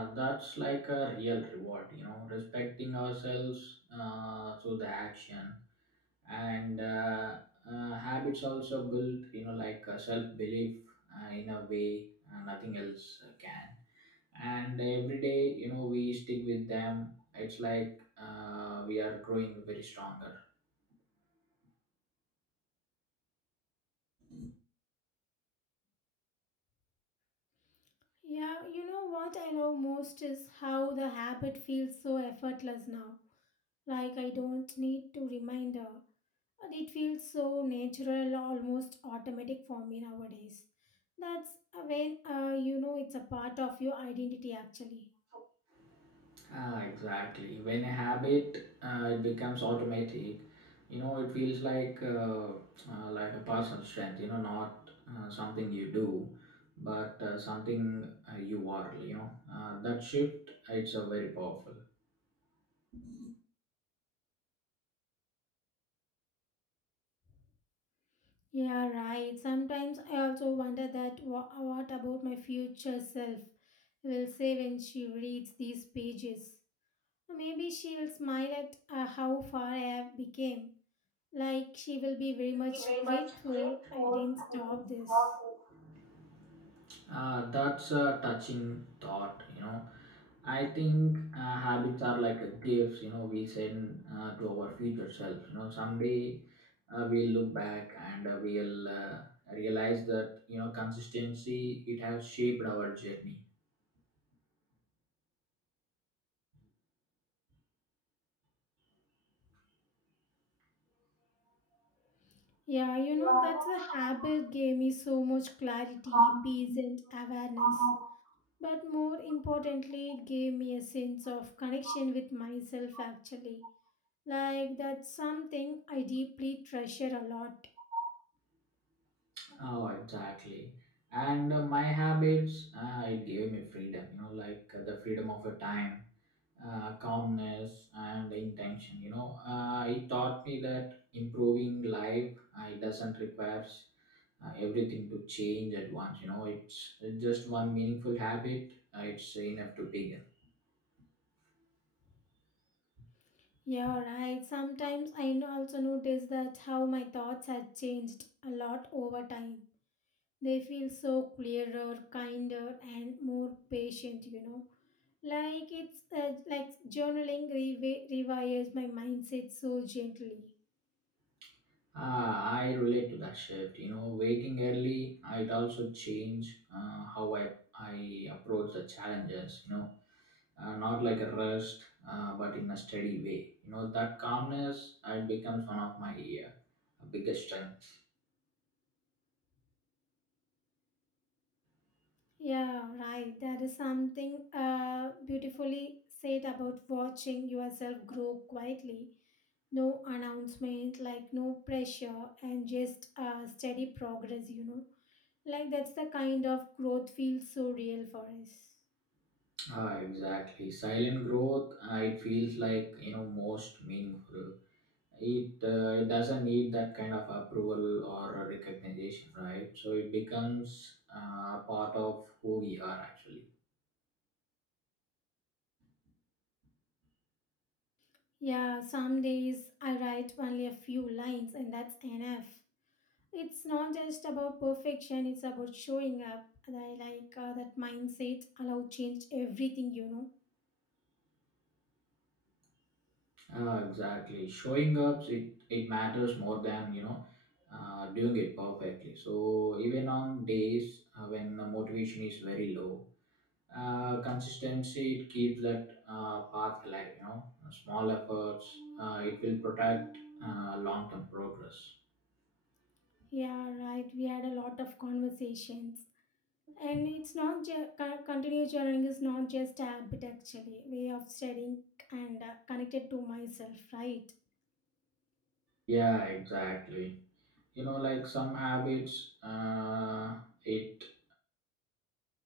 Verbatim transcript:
That's like a real reward, you know, respecting ourselves uh, through the action. And uh, uh, habits also built, you know, like a self belief uh, in a way uh, nothing else uh, can. And every day, you know, we stick with them. It's like uh, we are growing very stronger. Yeah, you know what I love most is how the habit feels so effortless now. Like I don't need to reminder. And it feels so natural, almost automatic for me nowadays. That's uh, when uh, you know it's a part of your identity actually. Ah, exactly. When a habit uh, it becomes automatic, you know, it feels like uh, uh, like a personal strength. You know, not uh, something you do, but uh, something uh, you are. You know, uh, that shift it's a very powerful. Yeah, right. Sometimes I also wonder that wha- what about my future self will say when she reads these pages. Maybe she'll smile at uh, how far I have became. Like she will be very much Very much grateful I grateful didn't I stop didn't stop this. it. Uh, that's a touching thought, you know. I think uh, habits are like a gifts, you know, we send uh, to our future self. You know, someday uh, we'll look back and uh, we'll uh, realize that, you know, consistency, it has shaped our journey. Yeah, you know, that's a habit gave me so much clarity, peace, and awareness. But more importantly, it gave me a sense of connection with myself actually. Like that's something I deeply treasure a lot. Oh, exactly. And uh, my habits, uh, it gave me freedom, you know, like uh, the freedom of a time, uh, calmness, and intention. You know, uh, it taught me that improving life, uh, it doesn't require uh, everything to change at once. You know, it's just one meaningful habit, uh, it's enough to begin. Yeah, right. Sometimes I no- also notice that how my thoughts had changed a lot over time. They feel so clearer, kinder, and more patient, you know. Like it's uh, like journaling re- rewires my mindset so gently. Uh, I relate to that shift. You know, waking early, uh, it also changed uh, how I I approach the challenges. You know, uh, not like a rust, uh, but in a steady way. You know, that calmness, uh, it becomes one of my uh, biggest strengths. Yeah, right. There is something uh, beautifully said about watching yourself grow quietly. No announcement, like no pressure, and just uh, steady progress, you know. Like that's the kind of growth feels so real for us. Ah, exactly. Silent growth, uh, it feels like you know most meaningful. It uh, it doesn't need that kind of approval or recognition, right? So it becomes uh, a part of who we are actually. Yeah, some days I write only a few lines and that's enough. It's not just about perfection, it's about showing up. And I like uh, that mindset allow changed everything, you know. Ah, exactly. Showing up, it it matters more than you know uh, doing it perfectly. So even on days uh, when the motivation is very low, uh, consistency it keeps that uh, path alive. You know, small efforts uh, it will protect uh, long term progress. Yeah, right. We had a lot of conversations. And it's not ju- co- continuous journaling is not just a habit actually, way of studying and uh, connected to myself, right? Yeah, exactly. You know, like some habits, uh, it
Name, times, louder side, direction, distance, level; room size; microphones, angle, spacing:
voice 1, 0.0-5.6 6.2-10.7 11.1-13.7 13.9-20.4 24.3-24.5 45.3-45.4 46.4-61.8 63.0-63.3 82.7-84.8 85.1-103.4 113.2-113.9 114.2-114.3 116.1-116.8 117.6-118.1 121.8-121.9 122.9-123.0 127.9-128.1 129.4-130.7 131.1-136.0 136.6-143.8 144.4-148.7 148.9-150.2 171.4-171.5 171.9-179.9 180.6-186.5 187.0-188.0 209.6-214.5 215.1-223.4 243.5-247.3 247.7-253.0 253.7-261.9 266.7-267.0 275.9-277.2 277.7-281.3, right 1 dB, 40° right, 1.4 m, -36 dB
voice 2, 28.2-33.1 33.9-36.0 36.6-40.6 41.2-41.5 41.7-45.0 68.5-73.4 74.0-76.4 77.3-80.7 81.3-85.1 112.7-117.7 118.6-123.6 124.3-127.5 153.7-158.1 158.4-159.6 160.4-164.6 165.2-170.5 192.4-195.9 196.2-199.1 199.7-204.8 205.5-208.6 228.4-232.6 233.3-236.4 236.7-240.3 263.3-265.9 266.8-271.8 272.1-274.2, left 3 dB, 20° left, 0.5 m, -37 dB
2.6 x 2.5 x 3.8 m
figure-of-eight pair, 70°, 40 cm